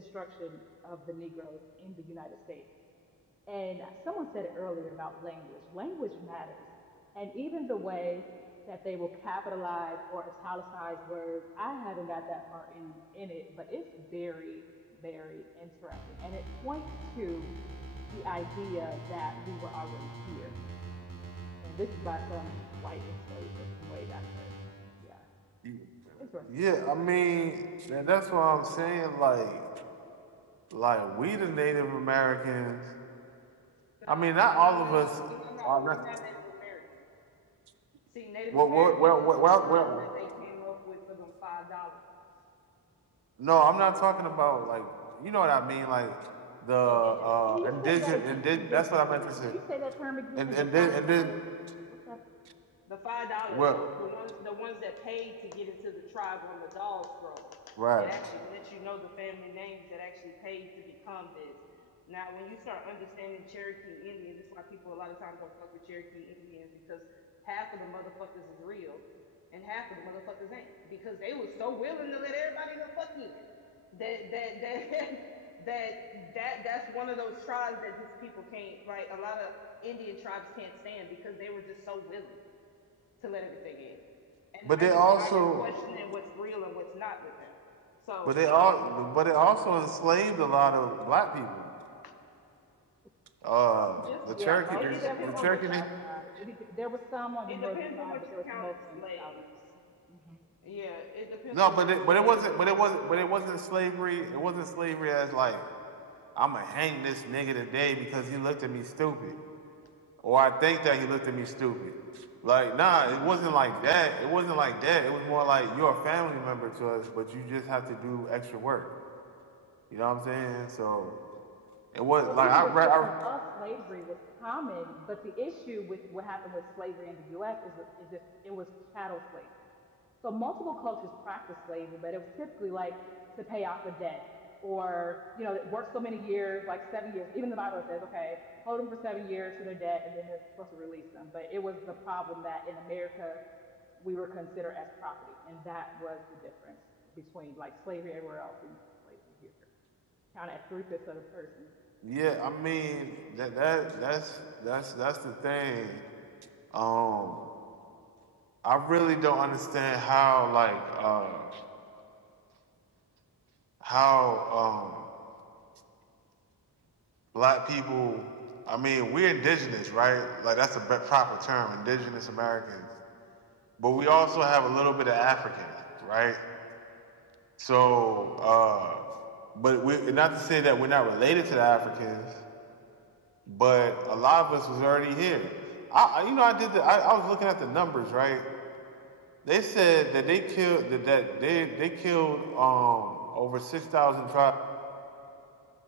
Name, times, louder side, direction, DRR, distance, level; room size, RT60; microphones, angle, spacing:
voice 1, 0.0-2.6 3.5-6.7 7.1-8.2 8.7-14.6 15.0-16.9 17.2-17.5 18.1-20.5 21.6-24.5 25.0-25.3 26.2-26.5 47.5-49.2 49.5-51.4 51.9-52.2 94.3-99.3 100.1-100.4 122.2-128.7 128.9-129.5 130.2-133.0 133.4-134.2 134.6-138.4 138.6-143.4 144.0-146.8 147.2-148.8 149.0-149.5 150.3-151.7, equal, ahead, 3 dB, 0.3 m, -40 dB
sound 1, 15.9-24.6, right 2 dB, 55° right, 1.8 m, -43 dB
voice 2, 26.5-27.6 27.9-29.6 30.7-32.8 34.1-35.1 35.6-36.0 38.5-40.0 43.4-44.9 45.2-46.2 46.6-49.5 50.4-51.3 53.5-53.8 57.8-58.1 84.6-85.6 88.3-91.7 93.4-94.0 94.5-95.0 95.4-95.8 101.5-105.6 106.4-109.4 110.2-111.9 112.4-118.9 119.9-121.1 121.9-123.1 152.0-156.0 156.7-157.4 158.6-161.6 163.8-165.0 167.3-168.3 168.7-172.9 173.8-175.7 176.0-176.4 177.6-179.0 179.5-182.4 183.5-185.5 185.9-188.4 189.4-194.5, right 8 dB, 75° right, 11 dB, 0.5 m, -26 dB
voice 3, 34.0-36.8 38.1-42.0 46.8-47.4 48.9-49.1 52.9-61.6 62.1-67.0 67.4-69.0 69.5-73.4 73.9-75.2 75.6-79.5 79.8-82.4 83.2-84.0 84.5-87.6 88.1-88.4 92.0-92.1 93.7-94.2 94.7-95.8 97.5-99.5 100.6-103.5 113.0-113.4, left 6 dB, 65° left, 8 dB, 0.6 m, -40 dB
12.5 x 11.0 x 2.8 m, 2.7 s
wide cardioid pair, 55°, 40 cm